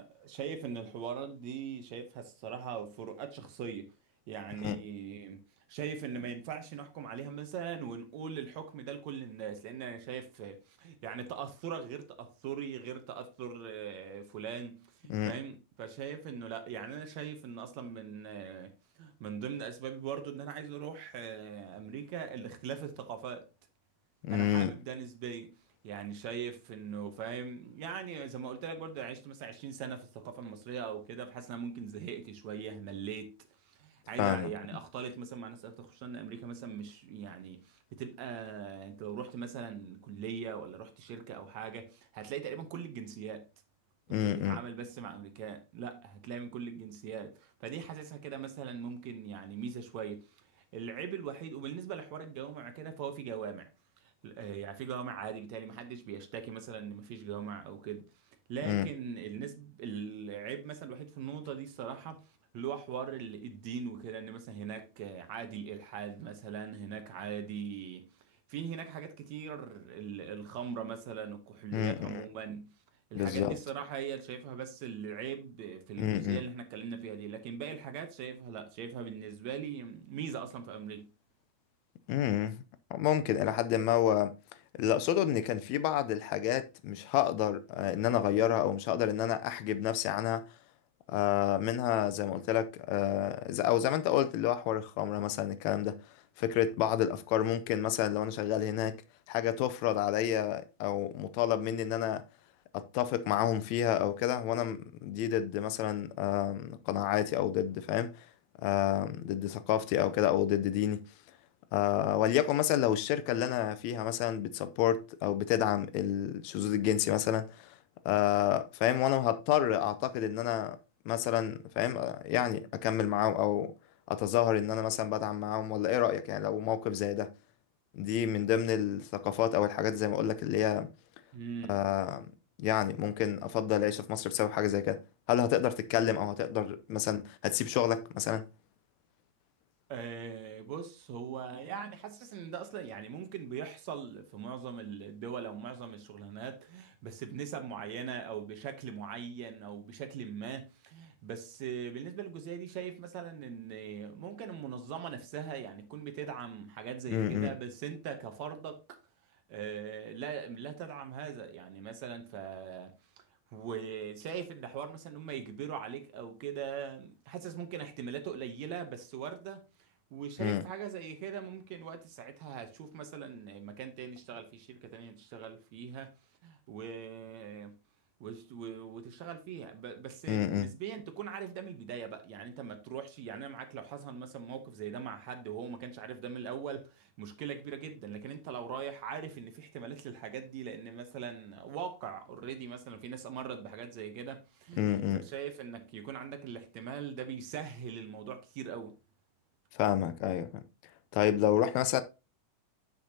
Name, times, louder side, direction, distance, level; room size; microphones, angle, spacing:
voice 1, 0.0-3.9 4.3-5.4 5.7-23.5 24.3-25.6 25.8-33.3 33.6-43.5 44.1-53.7 54.0-72.7 73.1-81.1 131.3-131.8 139.9-159.0 159.5-163.2 163.5-169.7 170.1-176.1 176.4-177.8 178.2-199.0, right 8 dB, 70° right, 1.9 m, -41 dB
voice 2, 24.2-24.7 34.2-34.5 44.1-44.6 58.6-58.9 71.7-72.2 73.1-73.6 76.0-76.4 82.1-82.6 82.9-84.3 84.7-90.5 91.1-96.0 96.4-99.0 99.3-102.2 102.7-108.1 108.6-111.0 111.7-117.7 118.0-120.8 121.1-123.7 124.1-127.3 127.9-130.9 131.7-132.3 132.6-135.0 135.3-138.4 157.1-157.5 170.4-170.6 180.3-180.7 194.8-195.2 199.7-200.6 201.1-202.0, left 11 dB, 80° left, 1.6 m, -29 dB
8.4 x 6.4 x 2.7 m
omnidirectional pair, 3.7 m